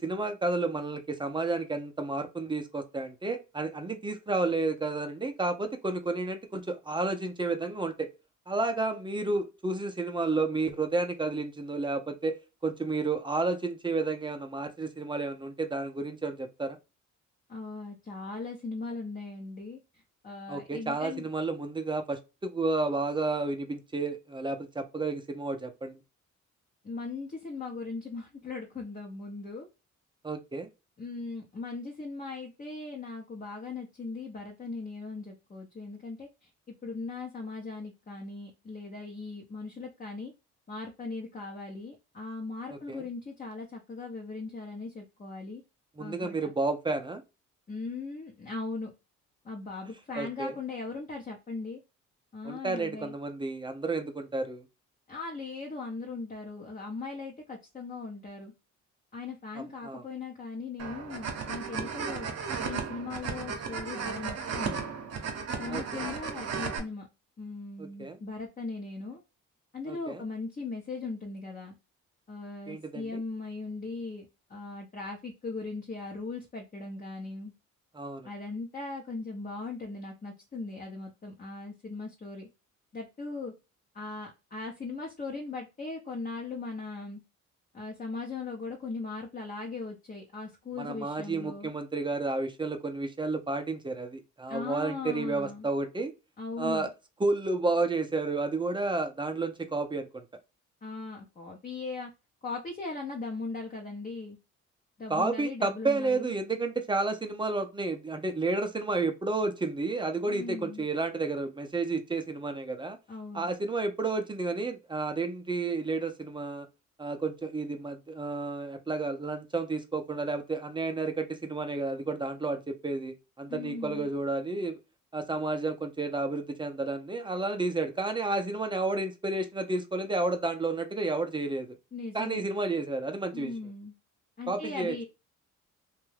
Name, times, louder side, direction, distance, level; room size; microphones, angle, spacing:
voice 1, 0.0-8.1 8.5-12.4 12.6-16.8 20.5-26.0 30.2-30.7 42.9-43.0 46.0-47.2 50.1-50.5 52.4-54.6 59.8-60.0 65.7-66.1 67.8-68.2 69.9-70.2 72.7-73.2 77.9-78.3 90.8-96.1 96.6-96.9 97.2-100.2 105.1-113.0 113.3-116.7 117.0-124.8 125.1-131.8 132.1-133.5 134.5-135.0, right 3 dB, 15° right, 0.6 m, -31 dB
voice 2, 17.5-21.3 26.8-29.7 31.0-36.5 36.8-40.3 40.7-45.6 46.0-46.5 47.7-48.9 49.4-51.8 52.3-53.1 55.1-58.5 59.1-62.3 62.6-64.9 65.6-67.1 67.4-69.2 69.7-71.7 72.3-77.5 78.2-82.5 82.9-83.5 83.9-87.2 87.7-91.7 94.5-95.7 96.4-96.9 100.8-102.1 102.4-104.4 105.0-106.3 110.3-110.9 113.1-113.5 123.5-124.1 131.9-132.4 133.3-133.9 134.4-135.1, left 3 dB, 25° left, 0.7 m, -39 dB
sound 1, 60.8-66.8, right 5 dB, 60° right, 0.8 m, -35 dB
2.6 x 2.3 x 3.2 m
cardioid pair, 90°, 30 cm